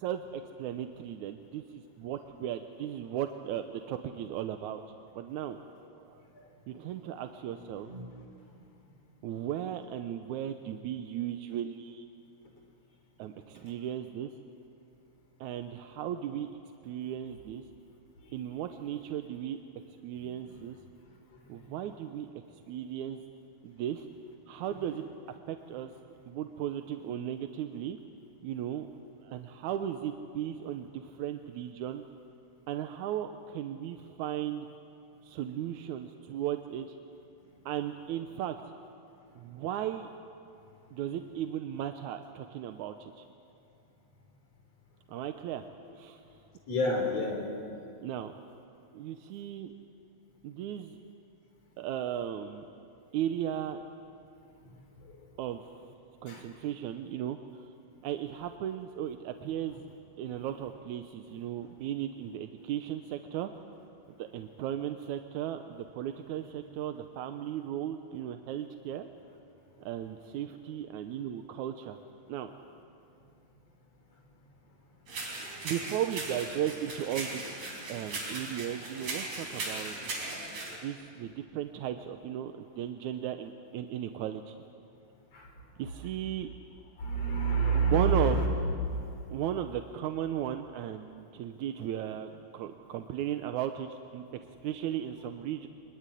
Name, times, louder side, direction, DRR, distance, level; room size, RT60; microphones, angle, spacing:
voice 1, 0.0-4.8 5.2-5.6 5.9-6.2 6.7-8.1 9.2-12.1 13.2-14.3 15.4-16.5 16.8-17.6 18.3-19.6 20.0-20.8 21.5-22.3 22.7-23.2 23.6-24.1 24.5-25.1 25.5-25.9 26.3-28.0 28.4-28.9 29.2-32.0 32.7-34.7 35.2-37.0 37.7-38.6 39.4-40.1 40.9-43.3 45.1-45.6 46.0-46.2 48.0-48.3 48.9-49.7 50.4-51.0 51.8-52.7 53.1-53.8 55.4-55.7 56.2-57.4 58.0-59.8 60.2-63.5 64.2-69.1 69.8-72.0 72.3-72.5 75.6-79.9 80.8-84.5 85.8-86.5 87.7-88.4 89.3-95.7, right 10 dB, 90° right, 8 dB, 2.3 m, -36 dB
voice 2, 7.5-8.2 20.4-20.5 24.7-24.8 46.7-47.4 56.3-56.4 85.3-85.5 87.0-88.5, right 2 dB, 60° left, 3 dB, 4.6 m, -29 dB
sound 1, 75.1-80.8, right 2 dB, 70° right, 5.4 m, -38 dB
23.5 x 22.0 x 9.9 m, 2.6 s
omnidirectional pair, 3.3 m